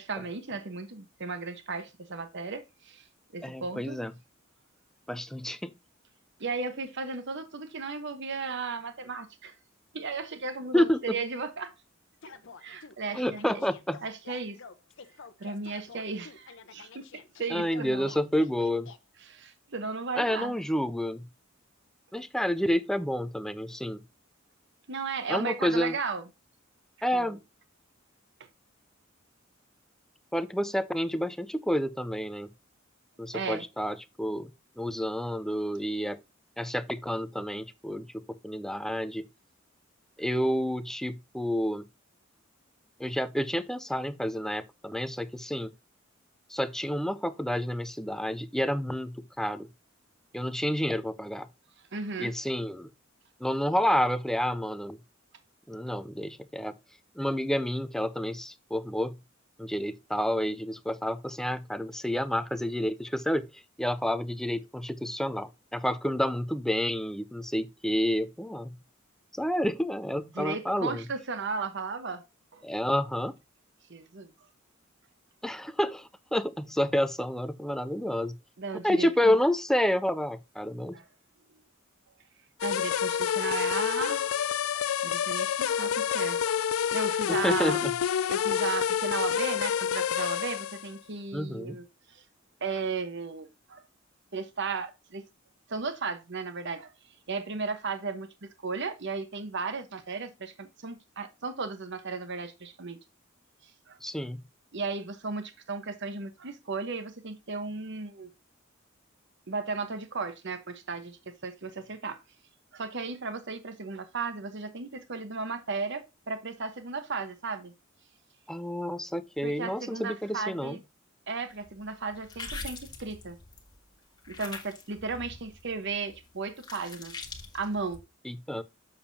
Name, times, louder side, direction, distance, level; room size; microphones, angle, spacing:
voice 1, 0.0-3.1 3.3-4.0 6.4-9.5 9.9-11.7 12.3-13.6 14.0-14.6 15.4-18.1 19.2-20.5 24.9-26.2 27.1-27.4 33.3-33.6 51.9-52.3 55.9-56.0 70.3-72.2 72.5-72.7 73.9-74.3 78.6-79.3 80.9-81.1 81.5-81.6 82.6-84.2 84.7-86.4 86.9-87.9 88.3-92.2 92.6-93.8 94.3-95.2 95.7-96.9 97.3-103.0 103.6-104.0 104.7-108.3 109.5-112.2 112.7-117.7 119.4-120.8 121.3-123.4 124.3-127.1 127.5-128.0, right 4 dB, 60° right, 1.1 m, -35 dB
voice 2, 3.4-4.1 5.1-5.7 10.7-11.1 13.1-14.0 17.5-18.9 20.2-21.3 22.1-24.0 25.3-25.9 27.0-27.4 30.3-32.5 33.2-34.5 34.8-36.2 36.6-39.3 40.2-41.9 43.0-45.7 46.5-49.7 50.3-51.5 52.2-52.9 53.4-55.0 55.7-56.8 57.2-59.2 59.6-68.8 69.3-71.0 72.6-73.3 75.4-78.4 78.8-81.0 87.3-87.9 91.3-91.8 104.0-104.4 118.5-120.8 128.2-128.6, equal, ahead, 0.5 m, -29 dB
sound 1, 12.2-19.0, left 5 dB, 65° left, 0.8 m, -48 dB
sound 2, 82.6-90.9, left 8 dB, 85° left, 0.4 m, -28 dB
sound 3, 121.6-123.8 124.2-128.0, left 3 dB, 20° left, 1.4 m, -43 dB
7.2 x 6.9 x 2.7 m
head